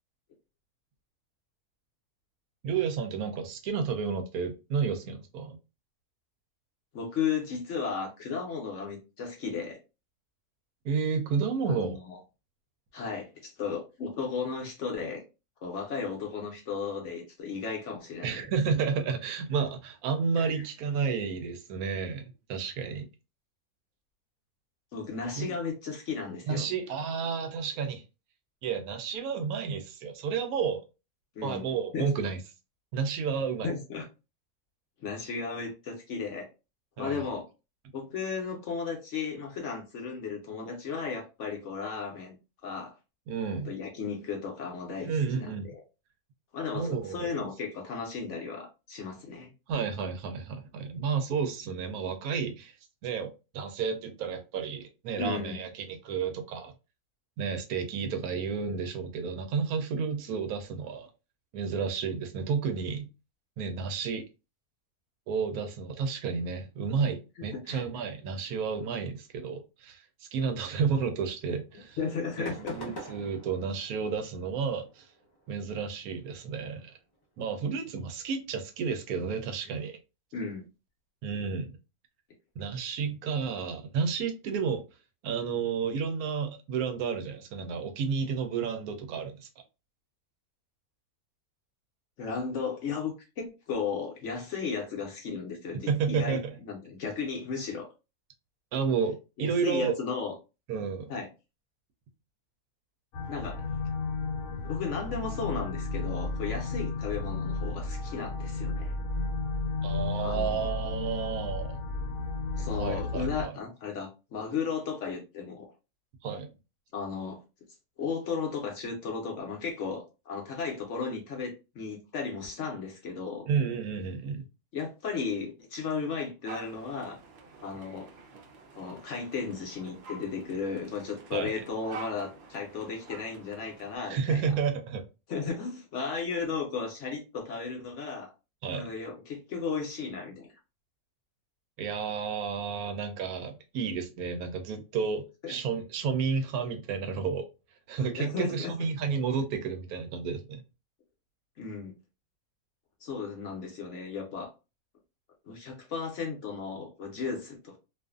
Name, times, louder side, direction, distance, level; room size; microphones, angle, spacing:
voice 1, 2.6-5.6 10.8-12.0 18.2-23.1 25.4-25.5 26.5-28.0 28.6-30.8 31.4-32.4 32.9-33.7 37.0-37.2 43.3-43.7 45.0-45.7 46.7-47.3 49.7-52.8 53.0-56.7 57.4-61.1 61.5-63.1 63.6-64.2 65.3-72.0 72.4-75.1 75.5-76.9 77.4-80.0 81.2-81.8 82.6-84.8 85.2-89.5 95.9-96.6 98.7-99.9 100.7-101.1 109.8-111.8 112.6-113.5 116.2-116.5 123.5-124.4 131.3-131.5 134.1-135.1 138.6-138.9 141.8-147.5 147.9-150.6, right 6 dB, 75° right, 1.0 m, -31 dB
voice 2, 6.9-9.8 11.7-12.2 12.9-15.2 15.6-18.4 20.4-20.6 24.9-26.7 31.4-31.6 31.9-32.1 33.6-34.1 35.0-36.5 37.0-37.5 37.9-42.4 42.6-42.9 43.6-45.8 46.5-49.5 55.1-55.6 67.5-67.8 72.0-72.8 80.3-80.7 92.2-97.9 99.4-100.3 101.1-101.3 103.3-103.6 104.6-108.9 110.2-110.7 112.6-115.7 116.9-117.4 118.0-123.5 124.7-127.2 127.6-128.1 128.7-134.5 135.3-138.3 138.7-140.5 145.4-145.6 148.1-148.7 151.6-151.9 153.0-154.5 155.5-157.8, left 5 dB, 65° left, 0.8 m, -35 dB
sound 1, 71.2-71.3 71.7-71.9 72.2-78.9, right 1 dB, 30° left, 0.4 m, -47 dB
sound 2, 103.1-113.4, left 3 dB, 85° left, 1.1 m, -33 dB
sound 3, 126.4-134.0, right 4 dB, 60° right, 0.7 m, -48 dB
2.5 x 2.4 x 2.3 m
omnidirectional pair, 1.6 m